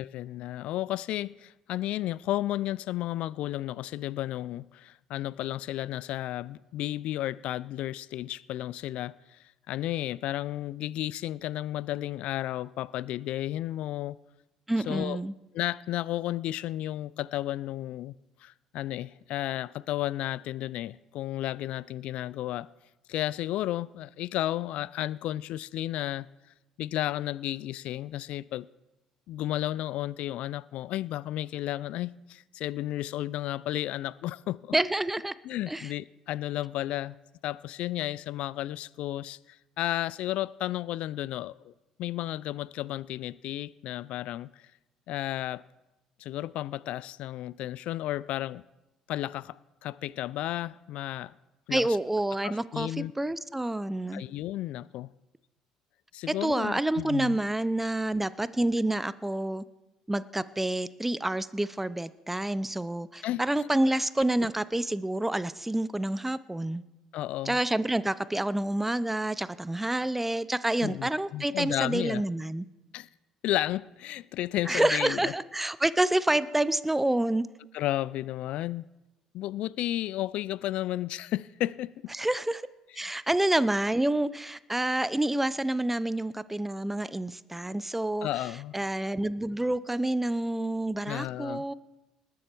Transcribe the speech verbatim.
Seven na. Oo, kasi ano 'yan, eh, common 'yan sa mga magulang 'no, kasi 'di ba nung ano pa lang sila, nasa baby or toddler stage pa lang sila, ano, eh, parang gigising ka ng madaling araw, papadedehin mo. So, Mm. na nakokondisyon yung katawan nung ano, eh, ah, katawan natin dun, eh, kung lagi nating ginagawa. Kaya siguro, ah, ikaw, ah, unconsciously na bigla kang nagigising kasi 'pag gumalaw ng onti yung anak mo, "Ay baka may kailangan, ay seven years old na nga pala yung anak ko." 'Di ano lang pala, tapos yun nga, yung sa mga kaluskos. Ah, siguro tanong ko lang dun 'no, may mga gamot ka bang tini-take na parang, ah, siguro pampataas ng tensyon or parang palaka kape ka ba? Ay Malakas ba oo, sa I'm a coffee caffeine? person. Ayun, naku. Siguro Eto, ah, alam ko mm. naman na dapat hindi na ako magkape three hours before bedtime. So, Ay. parang pang-last ko na ng kape siguro alas singko ng hapon. Tsaka Oo. siyempre nagkakape ako ng umaga, tsaka tanghali, tsaka yun Mm. parang three Ang times a day dami, lang ah. naman. Lang? three times a day lang? Uy, kasi five times noon. Grabe naman. Bu buti okey ka pa naman diyan. Ano naman yung, ah, iniiwasan naman namin yung kape na mga instant. So, Oo. ah, nagbu-brew kami ng Na barako.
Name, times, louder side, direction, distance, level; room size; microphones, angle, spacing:
voice 1, 0.0-9.4 9.7-14.2 14.9-15.2 15.5-18.1 18.4-22.7 23.1-26.3 26.8-28.7 29.3-34.7 35.4-37.2 37.4-41.7 42.0-44.5 45.1-45.6 46.2-48.6 49.1-51.3 51.7-51.9 52.4-53.1 54.1-55.1 56.1-57.4 63.2-63.4 67.1-67.6 70.8-72.2 72.9-73.1 73.4-75.3 77.7-78.9 79.3-82.1 83.0-83.1 88.2-88.7 91.1-91.6, left 14 dB, 65° left, 0.3 m, -33 dB
voice 2, 14.7-15.3 34.7-35.3 35.7-35.9 51.7-54.2 56.4-59.6 60.1-66.8 67.5-72.7 74.7-77.5 82.1-82.6 83.0-88.3 88.7-91.7, right 1 dB, 10° right, 0.6 m, -28 dB
20.0 x 7.7 x 4.5 m
hypercardioid pair, 60°, 2 cm